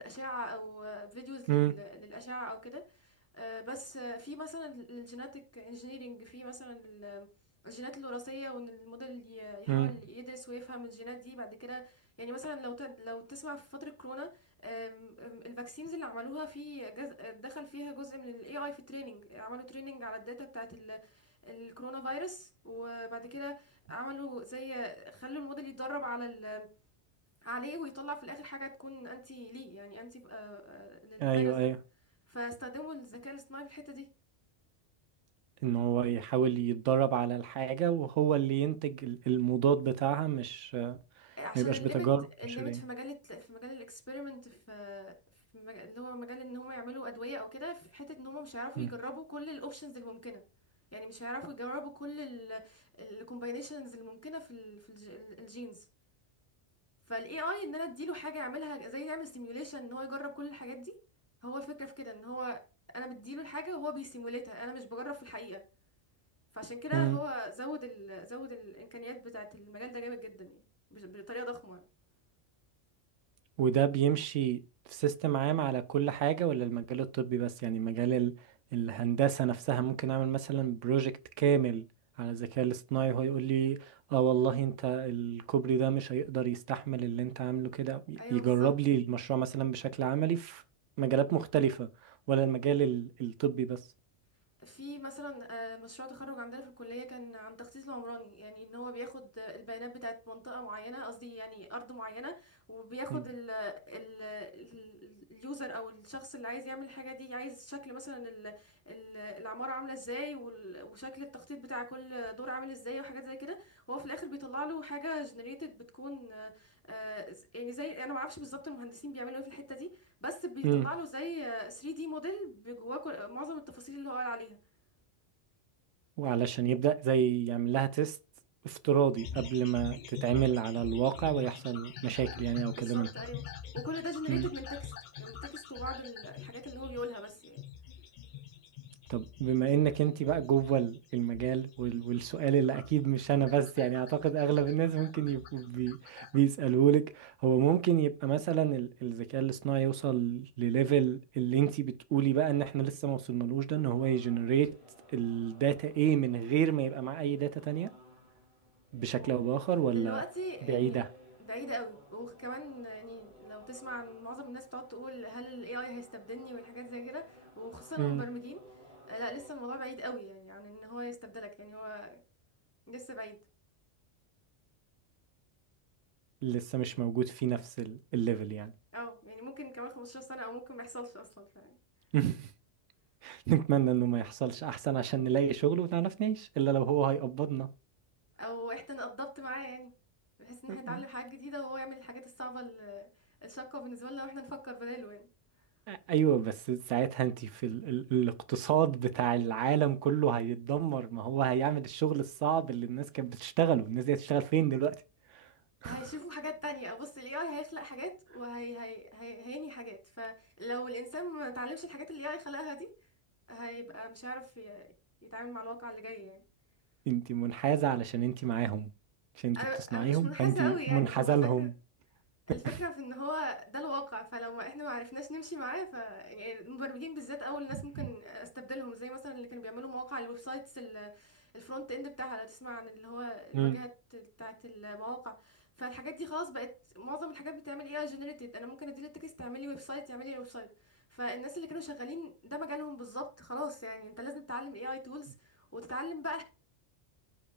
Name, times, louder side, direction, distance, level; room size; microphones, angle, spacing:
voice 1, 0.0-7.3 7.6-14.3 14.6-26.7 27.4-31.7 32.3-34.1 41.4-42.1 42.4-45.1 45.5-50.4 50.9-55.8 57.1-61.0 61.4-62.6 62.9-65.6 66.5-70.6 70.9-71.9 88.2-88.7 94.6-124.6 132.7-133.4 133.7-134.9 135.2-137.6 159.2-159.3 159.9-161.0 161.4-168.6 169.1-172.2 172.9-173.4 178.9-181.8 188.4-189.9 190.4-193.1 193.4-195.3 205.8-212.9 213.5-214.9 215.2-216.4 219.6-221.7 222.5-246.4, equal, 15° left, 1.0 m, -41 dB
voice 2, 31.2-31.8 35.6-41.0 41.5-42.8 48.8-48.9 66.9-67.2 73.6-74.6 74.9-78.3 78.7-81.8 82.2-90.6 91.0-93.8 103.1-103.2 120.6-120.9 126.2-128.2 128.6-133.1 134.3-134.5 139.1-154.7 155.1-157.9 158.9-160.2 160.7-161.1 168.0-168.2 176.4-178.7 182.1-182.5 183.2-187.7 190.7-191.0 195.9-204.9 205.3-205.5 205.8-206.0 217.1-218.9 219.4-219.6 219.9-221.7 222.6-222.8 233.5-233.8, right 10 dB, 80° right, 0.9 m, -29 dB
sound 1, 129.2-146.4, left 10 dB, 60° left, 0.5 m, -46 dB
sound 2, 153.7-169.5, equal, 30° right, 2.1 m, -57 dB
14.0 x 5.0 x 2.4 m
omnidirectional pair, 1.2 m